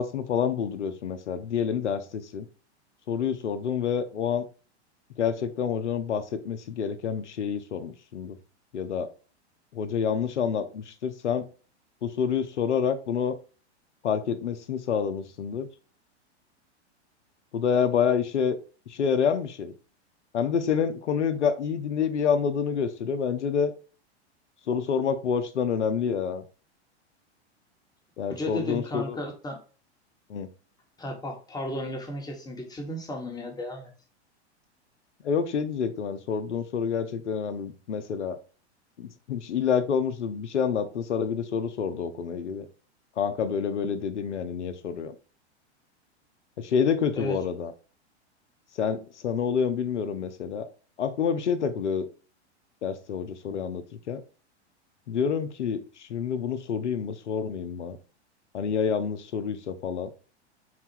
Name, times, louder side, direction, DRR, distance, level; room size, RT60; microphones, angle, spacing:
voice 1, 0.0-2.5 3.1-4.5 5.2-8.4 8.7-9.1 9.7-11.5 12.0-13.4 14.0-15.7 17.5-18.6 18.9-19.7 20.3-23.7 24.7-26.4 28.2-29.2 30.3-30.5 35.2-38.4 39.0-42.7 43.2-45.1 46.6-47.7 48.7-50.7 51.0-52.1 52.8-54.2 55.1-58.0 58.5-60.1, left 7 dB, 90° left, 10 dB, 0.6 m, -28 dB
voice 2, 28.3-29.6 31.0-33.9 47.2-47.4, left 1 dB, 10° left, 1 dB, 1.0 m, -34 dB
4.1 x 2.3 x 4.4 m, 0.37 s
hypercardioid pair, 105°, 34 cm